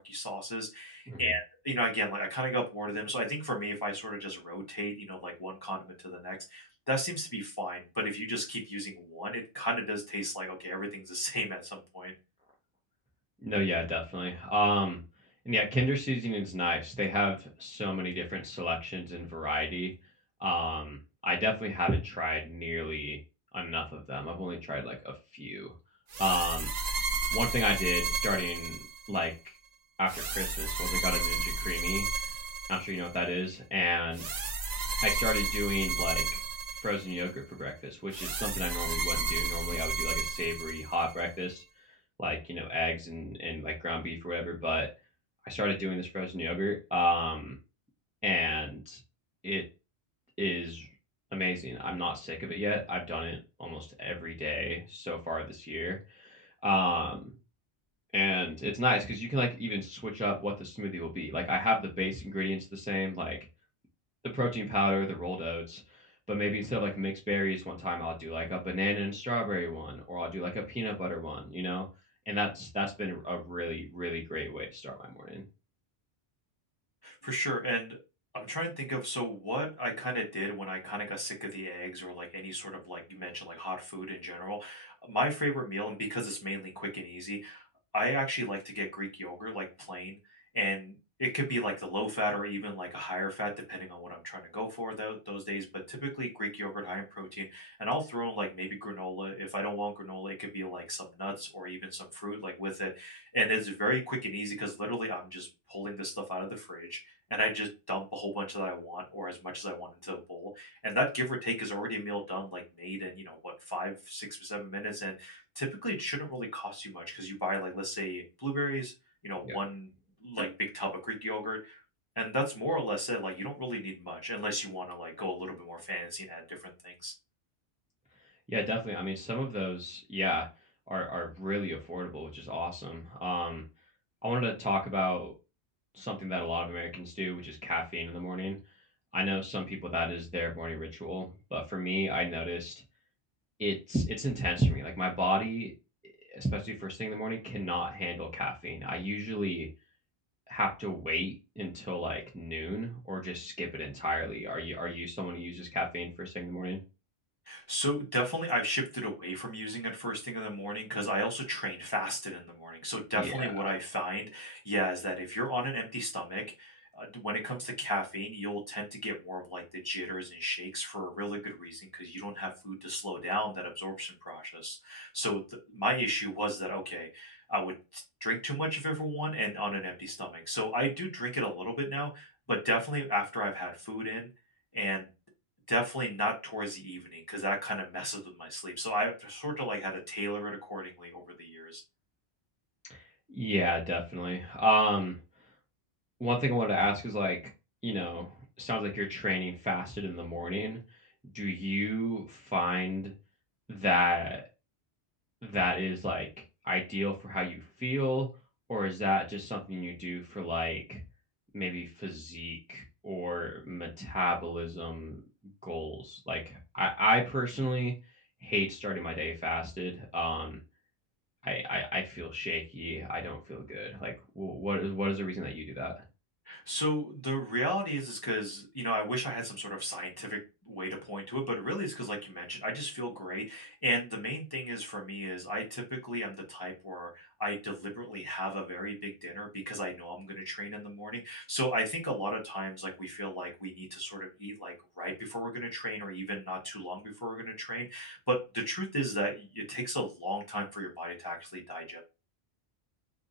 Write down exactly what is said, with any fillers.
sauces, and, Mhm. you know, again, like, I kinda got bored of them, so I think for me, if I sorta just rotate, you know, like, one condiment to the next, that seems to be fine, but if you just keep using one, it kinda does taste like, okay, everything's the same at some point. No, yeah, definitely. Um, and yeah, Kinder Seasoning's nice. They have so many different selections and variety. Um, I definitely haven't tried nearly enough of them. I've only tried like a few. Um, one thing I did starting like after Christmas was I got a Ninja Creamy. Not sure you know what that is. And I started doing like frozen yogurt for breakfast, which is something I normally wouldn't do. Normally I would do like a savory hot breakfast, like, you know, eggs and and like ground beef or whatever, but I started doing this frozen yogurt, um, and it is amazing. I'm not sick of it yet. I've done it almost every day so far this year. Um, and it's nice because you can like even switch up what the smoothie will be. Like I have the base ingredients the same, like the protein powder, the rolled oats, but maybe instead of like mixed berries one time, I'll do like a banana and strawberry one, or I'll do like a peanut butter one, you know? And that's that's been a really, really great way to start my morning. For sure, and I'm trying to think of so what I kinda did when I kinda got sick of the eggs or, like, any sort of, like you mentioned, like, hot food in general. My favorite meal, and because it's mainly quick and easy, I actually like to get Greek yogurt, like, plain, and it could be, like, the low fat or even, like, a higher fat depending on what I'm trying to go for tho those days, but typically Greek yogurt high in protein, and I'll throw in, like, maybe granola. If I don't want granola, it could be, like, some nuts or even some fruit, like, with it, and it's very quick and easy because literally I'm just pulling this stuff out of the fridge, and I just dump a whole bunch that I want or as much as I want into a bowl. And that give or take is already a meal done, like made in, you know, what, five, six or seven minutes. And typically it shouldn't really cost you much because you buy like, let's say blueberries, you know, Yeah. one like big tub of Greek yogurt. And that's more or less it. Like you don't really need much unless you want to like go a little bit more fancy and add different things. Yeah, definitely. I mean, some of those, yeah, are are really affordable, which is awesome. Um, I wanted to talk about something that a lot of Americans do, which is caffeine in the morning. I know some people that is their morning ritual, but for me, I noticed it's it's intense for me. Like my body, e especially first thing in the morning, cannot handle caffeine. I usually have to wait until like noon or just skip it entirely. Are you are you someone who uses caffeine first thing in the morning? So definitely I've shifted away from using it first thing in the morning because I also train fasted in the morning. So definitely what Yeah. I find, yeah, is that if you're on an empty stomach, uh, d- when it comes to caffeine, you'll tend to get more of like the jitters and shakes for a really good reason because you don't have food to slow down that absorption process. So th- my issue was that, okay, I would t- drink too much of it for one and on an empty stomach. So I do drink it a little bit now, but definitely after I've had food in. And definitely not towards the evening because that kind of messes with my sleep. So I sort of like had to tailor it accordingly over the years. Yeah, definitely. Um, one thing I wanted to ask is like, you know, sounds like you're training fasted in the morning. Do you find that that is like ideal for how you feel, or is that just something you do for like maybe physique or metabolism goals? Like I, I personally hate starting my day fasted. Um, I, I I feel shaky. I don't feel good. Like, wh- what is what is the reason that you do that? So the reality is, is because you know I wish I had some sort of scientific way to point to it, but really it's because, like you mentioned, I just feel great. And the main thing is for me is I typically am the type where I deliberately have a very big dinner because I know I'm going to train in the morning. So I think a lot of times, like we feel like we need to sort of eat like right before we're going to train, or even not too long before we're going to train. But the truth is that it takes a long time for your body to actually digest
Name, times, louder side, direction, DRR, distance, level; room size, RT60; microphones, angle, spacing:
voice 1, 0.0-12.1 77.0-78.0 78.3-87.6 87.9-107.0 107.3-118.9 119.2-119.9 120.2-121.8 122.2-127.1 157.5-184.3 184.7-185.1 185.7-191.8 226.5-230.4 230.7-252.0, equal, 25° left, -1 dB, 0.9 m, -34 dB
voice 2, 13.4-15.0 15.4-19.9 20.4-21.0 21.2-23.2 23.5-25.7 26.2-26.7 27.3-28.7 29.1-29.3 30.0-32.1 32.7-34.3 35.0-36.4 36.8-41.6 42.2-44.9 45.4-47.6 48.2-49.0 49.4-49.6 50.4-50.9 51.3-57.2 58.1-63.4 64.3-71.9 72.3-75.4 119.5-119.6 128.5-130.5 130.9-133.6 134.2-135.3 135.9-138.6 139.1-142.7 143.6-145.7 146.3-149.7 150.5-156.8 163.2-163.3 192.9-193.0 193.3-195.1 196.2-197.4 197.8-198.3 198.6-200.8 201.3-203.1 203.7-204.4 205.4-206.3 206.6-208.3 208.7-211.0 211.5-215.2 215.6-217.9 218.4-220.6 221.4-226.0, left 1 dB, 10° right, -1 dB, 0.6 m, -32 dB
sound 1, 26.1-29.3 30.1-33.2 34.1-37.3 38.1-41.2, right 4 dB, 55° right, 0.5 m, -33 dB
2.7 x 2.7 x 3.7 m, 0.28 s
omnidirectional pair, 1.1 m